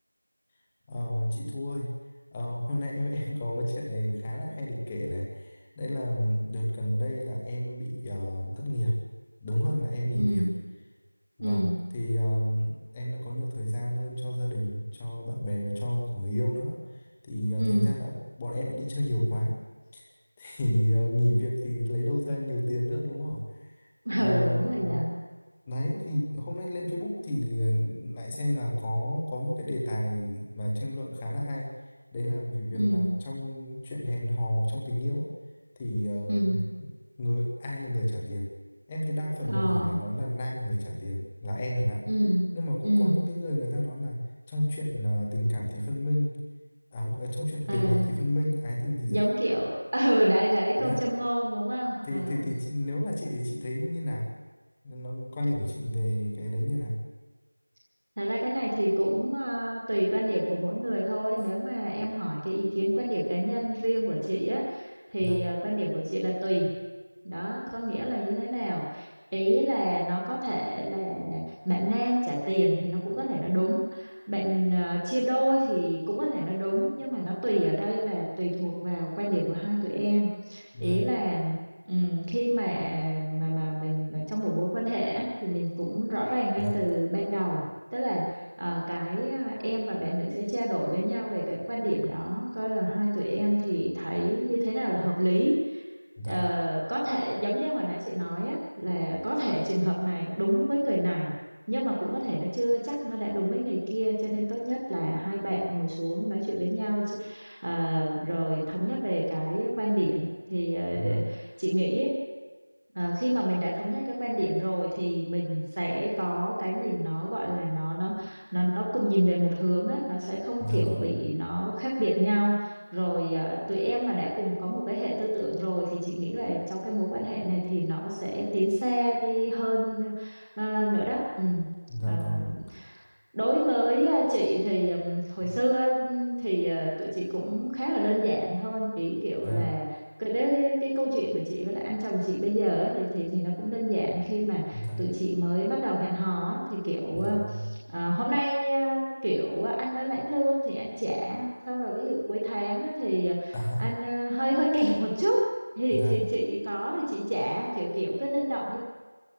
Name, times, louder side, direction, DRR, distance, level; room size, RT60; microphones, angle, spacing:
voice 1, 0.9-1.9 2.3-9.0 9.4-10.5 11.4-19.6 19.9-20.0 20.4-23.9 24.1-25.1 25.7-31.7 32.1-35.3 35.8-36.9 37.2-38.5 38.9-42.1 42.5-46.4 46.9-49.2 50.8-51.0 52.0-54.3 54.8-57.0 65.2-65.5 80.7-81.0 86.6-86.8 96.2-96.4 110.9-111.2 120.6-121.2 131.9-132.5 139.4-139.7 144.7-145.0 147.1-147.7 153.5-153.9 155.9-156.2, equal, 5° left, -2 dB, 0.6 m, -30 dB
voice 2, 10.1-10.5 11.4-11.8 17.6-17.9 24.1-25.1 32.7-33.2 36.3-36.6 39.4-40.0 42.1-42.5 42.8-43.2 47.7-48.1 49.1-52.5 58.2-66.7 67.2-81.5 81.9-87.6 87.9-95.8 96.3-101.3 101.7-112.2 113.0-131.7 132.0-133.0 133.3-139.9 140.2-147.4 147.9-155.4 155.8-158.8, equal, 20° right, -2 dB, 1.8 m, -28 dB
23.0 x 14.0 x 9.1 m, 1.4 s
figure-of-eight pair, 180°, 0 cm